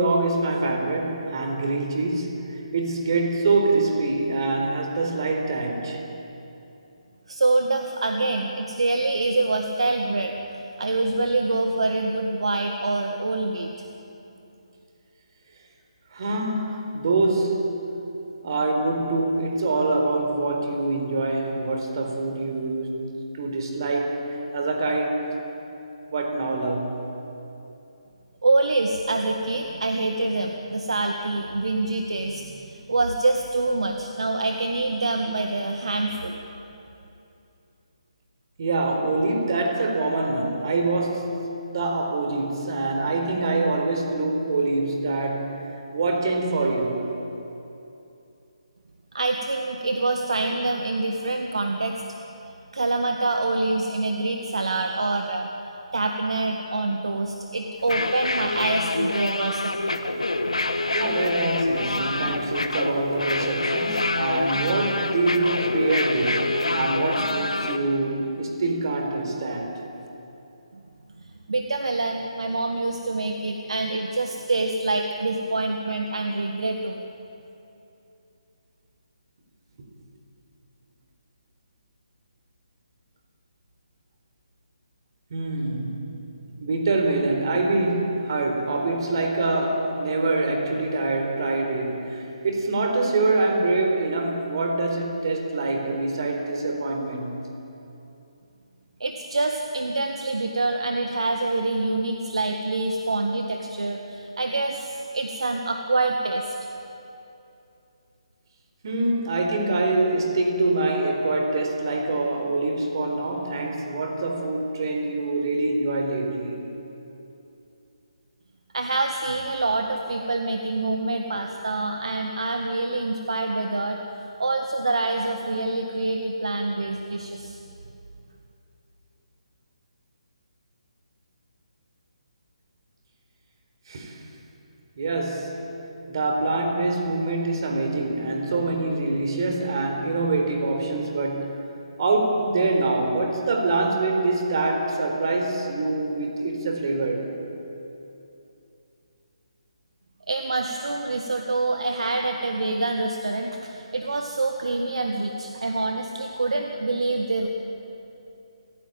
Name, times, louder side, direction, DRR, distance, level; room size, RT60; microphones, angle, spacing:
voice 1, 0.0-6.0 16.1-17.7 18.4-23.1 23.3-25.3 26.1-27.1 38.6-41.4 41.7-47.1 60.9-69.9 85.3-86.1 86.6-97.4 108.8-116.6 133.9-134.3 135.0-135.6 136.1-141.6 142.0-147.3, right 2 dB, 45° right, 3 dB, 4.1 m, -25 dB
voice 2, 7.3-10.4 10.8-13.7 28.4-36.4 49.1-52.0 52.7-55.5 55.9-60.1 71.5-77.1 99.0-106.5 118.7-127.6 150.3-157.5, right 2 dB, 65° right, 3 dB, 1.8 m, -26 dB
sound 1, 57.8-67.8, left 2 dB, 70° left, 1.6 m, -26 dB
28.0 x 16.5 x 9.0 m, 2.8 s
figure-of-eight pair, 145°, 3 cm